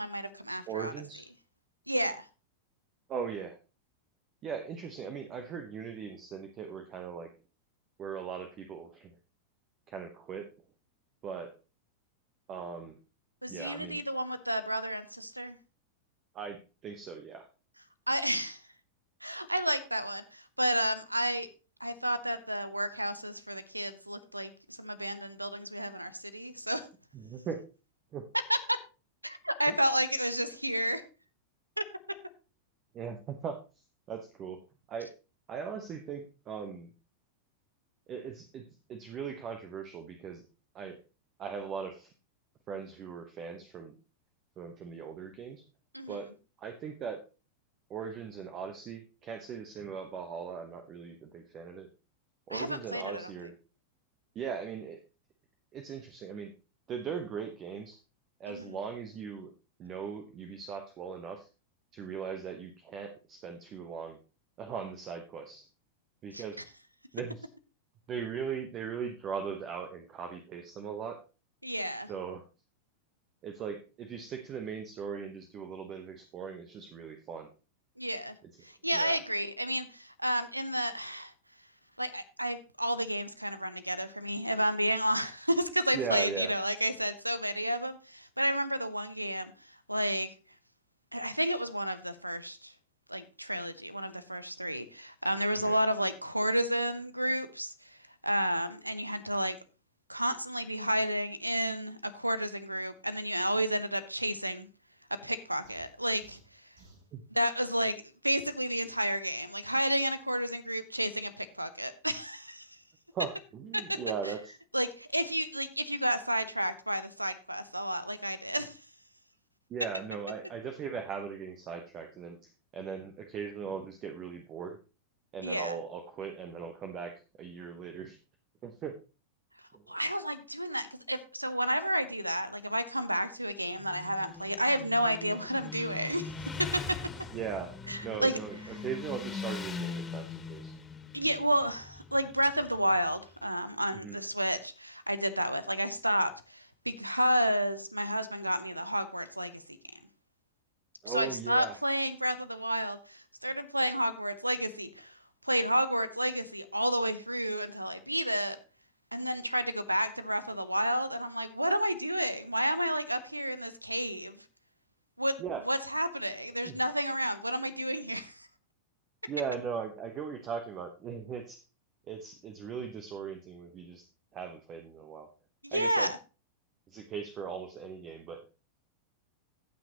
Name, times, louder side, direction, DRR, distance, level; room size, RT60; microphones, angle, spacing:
voice 1, 0.0-0.9 1.9-2.2 13.4-15.6 18.1-18.6 19.2-21.5 21.8-26.9 28.5-28.8 29.2-31.0 31.8-31.9 45.9-46.2 52.5-53.3 58.5-58.7 66.3-66.4 71.6-72.1 78.0-78.4 78.8-81.3 82.0-89.5 89.9-90.3 91.1-92.7 93.1-97.7 98.2-99.6 100.1-104.7 105.1-106.4 107.3-112.7 113.7-114.0 114.2-114.3 114.7-118.8 125.4-125.8 129.9-137.0 137.9-138.4 141.1-149.8 151.1-155.1 155.4-158.6 159.1-164.4 165.2-165.4 165.7-168.5 175.6-176.2, equal, 85° right, 17 dB, 0.9 m, -31 dB
voice 2, 0.7-1.3 3.1-3.6 4.4-7.3 8.0-9.1 9.9-10.5 11.2-11.5 12.5-13.0 13.5-14.0 16.3-16.6 16.8-17.5 27.1-27.6 28.1-28.2 29.7-29.8 32.9-33.5 34.1-34.6 34.9-35.1 35.5-36.9 38.1-38.6 38.9-40.4 40.7-41.0 41.4-42.1 42.7-43.9 44.6-45.6 46.1-46.3 46.6-47.2 47.9-51.9 52.5-53.5 54.3-55.0 55.7-56.5 56.9-58.0 58.4-59.5 59.8-61.5 61.9-64.2 64.6-65.7 66.2-66.6 67.1-67.5 68.1-71.2 72.1-72.4 73.4-77.5 78.9-79.2 85.9-86.5 95.6-95.8 107.1-107.2 113.1-114.5 119.7-122.4 122.7-124.8 125.3-128.2 128.6-128.9 129.7-129.9 137.3-137.7 138.0-140.7 143.9-144.2 151.0-151.8 165.4-165.6 166.6-166.8 169.3-171.6 172.1-174.0 174.3-175.3 175.7-176.1 176.9-178.4, right 6 dB, 30° right, 6 dB, 1.1 m, -39 dB
sound 1, 105.6-107.1, right 2 dB, 55° right, 6.7 m, -57 dB
Motorcycle, 133.7-143.5, left 5 dB, 15° left, 2.3 m, -42 dB
16.5 x 6.1 x 3.0 m, 0.32 s
figure-of-eight pair, 90°, 0 cm